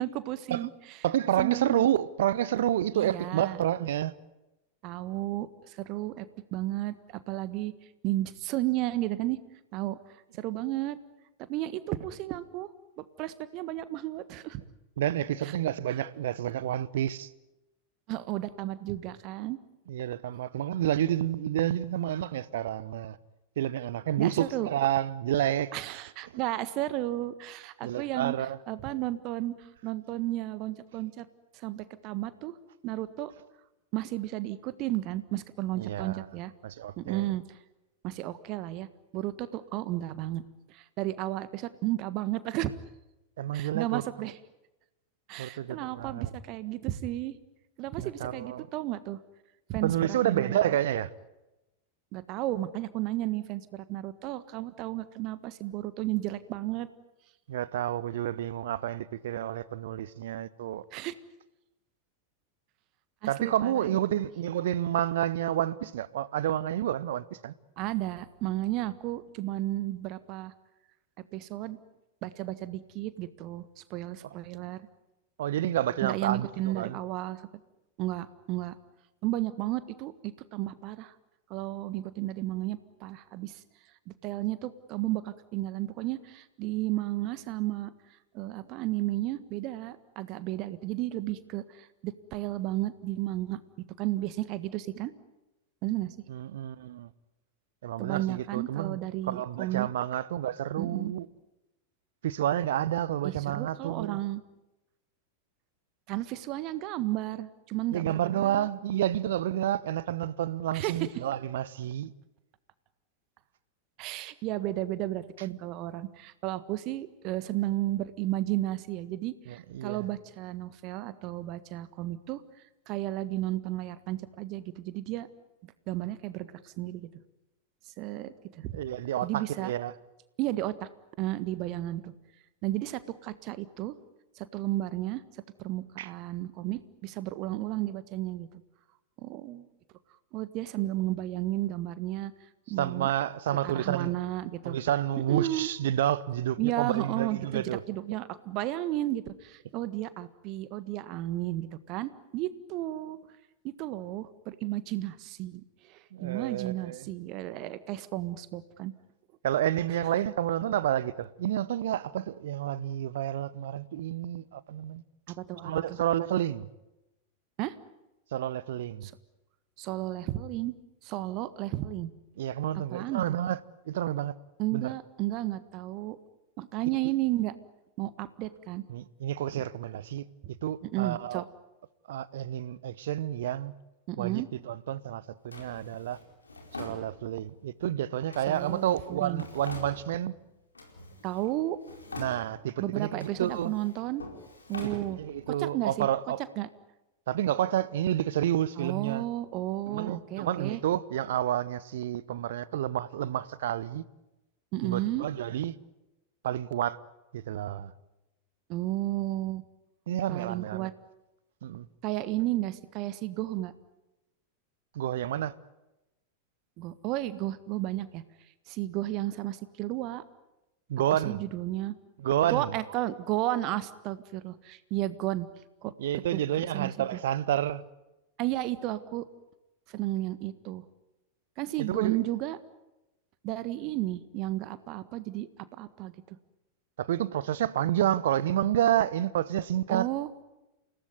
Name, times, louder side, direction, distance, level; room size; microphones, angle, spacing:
voice 1, 0.0-1.0 1.4-1.9 2.9-3.6 4.8-7.7 8.0-9.4 9.7-10.0 10.3-11.0 11.4-12.7 13.0-14.6 15.4-15.5 18.1-19.6 24.2-24.7 25.7-28.3 28.7-31.2 31.5-32.5 32.8-33.3 33.9-36.5 37.0-37.6 38.0-38.9 39.1-40.4 40.7-42.7 43.5-44.4 45.3-47.4 47.8-49.2 49.7-50.7 52.1-56.9 60.9-61.1 63.2-64.0 67.8-70.5 71.3-71.8 72.2-74.8 76.0-77.4 78.0-78.8 79.2-81.1 81.5-83.6 84.1-87.9 88.3-95.1 95.8-96.3 98.0-99.9 100.8-101.1 103.2-104.4 106.1-108.7 110.7-111.1 114.0-122.4 122.9-125.3 125.9-127.1 128.0-128.8 129.2-129.7 130.4-130.9 131.2-132.1 132.6-134.0 134.4-135.2 135.6-138.5 139.2-139.7 140.3-142.3 142.7-143.1 143.6-144.8 145.3-145.7 146.6-153.2 153.6-158.9 165.3-166.0 167.6-167.8 169.0-169.1 169.8-170.7 171.0-172.1 172.7-173.4 174.6-176.2 176.6-177.5 178.0-178.8 180.8-181.5 184.1-184.5 188.5-189.4 191.2-191.8 192.8-194.2 194.7-195.2 195.5-196.1 196.6-196.7 198.8-200.8 204.7-205.3 208.7-209.6 210.3-210.9 212.0-213.7 216.8-218.2 218.7-220.2 221.2-221.9 222.4-225.5 225.8-225.9 226.3-226.4 226.7-227.2 228.4-229.2 229.9-230.8 231.6-232.6 233.4-236.4 239.9-240.3, right 16 dB, 40° right, 1.5 m, -33 dB
voice 2, 1.0-4.1 15.0-17.3 19.9-23.2 23.6-25.7 27.8-28.6 35.8-36.3 36.6-37.3 43.4-44.3 45.4-46.3 48.0-48.7 49.8-51.1 57.5-60.8 63.3-67.5 75.4-77.0 96.3-97.1 97.8-99.0 99.3-101.3 102.2-104.2 107.9-112.1 119.5-120.1 128.7-129.9 136.0-136.1 142.8-144.1 144.6-147.8 156.1-157.1 159.4-165.0 165.6-166.7 168.3-169.1 172.4-173.6 173.9-174.3 174.7-174.9 178.9-180.3 180.6-181.4 182.1-183.7 184.2-186.2 186.8-190.3 192.2-193.7 194.8-196.4 197.3-199.2 199.9-204.0 204.8-205.8 206.4-207.0 207.3-207.9 210.1-210.9 211.6-211.9 214.9-215.5 220.9-221.4 222.2-222.8 226.0-227.8 231.8-232.2 237.0-240.1, right 11 dB, 60° right, 0.9 m, -29 dB
Drawer open or close, 185.5-187.6 188.3-190.4 190.7-191.5 191.8-192.8 193.1-195.6, left 3 dB, 75° left, 4.7 m, -45 dB
29.0 x 18.0 x 9.7 m
figure-of-eight pair, 90°, 0 cm